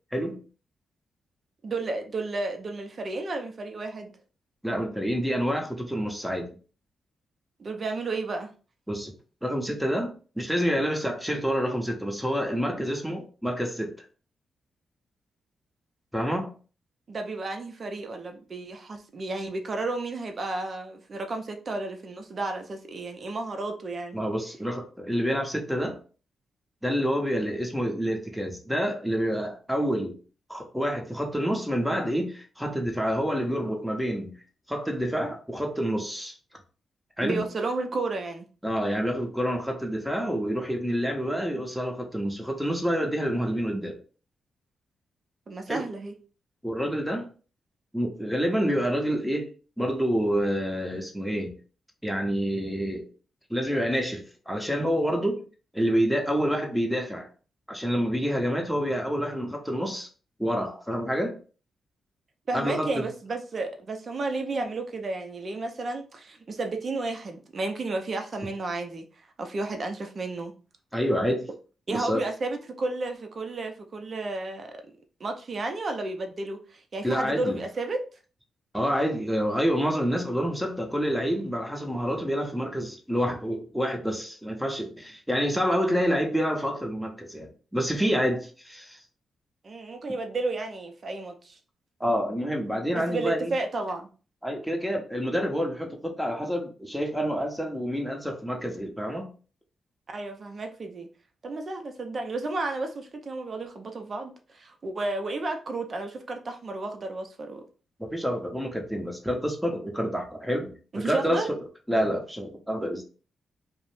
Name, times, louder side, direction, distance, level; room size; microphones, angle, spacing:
voice 1, 1.6-4.1 7.6-8.5 17.1-24.2 37.2-38.4 45.5-46.1 62.5-70.5 71.9-74.8 75.2-78.0 89.6-91.6 92.9-94.1 100.1-101.1 101.4-107.6 110.9-111.5, right 3 dB, 50° right, 0.5 m, -32 dB
voice 2, 4.6-6.5 8.9-9.1 9.4-10.1 10.4-13.9 16.1-16.5 24.1-26.0 26.8-30.2 30.5-34.4 34.7-36.4 37.2-37.4 38.6-44.0 45.7-45.8 46.6-47.3 47.9-49.5 49.8-51.5 52.0-53.1 53.5-55.4 55.7-57.3 57.7-60.1 60.4-61.4 62.5-63.1 70.9-71.4 71.9-72.2 77.0-77.6 78.7-89.0 92.0-93.5 94.4-99.3 108.0-111.4 111.9-113.0, equal, ahead, 0.7 m, -28 dB
2.5 x 2.0 x 3.0 m
cardioid pair, 65°, 0 cm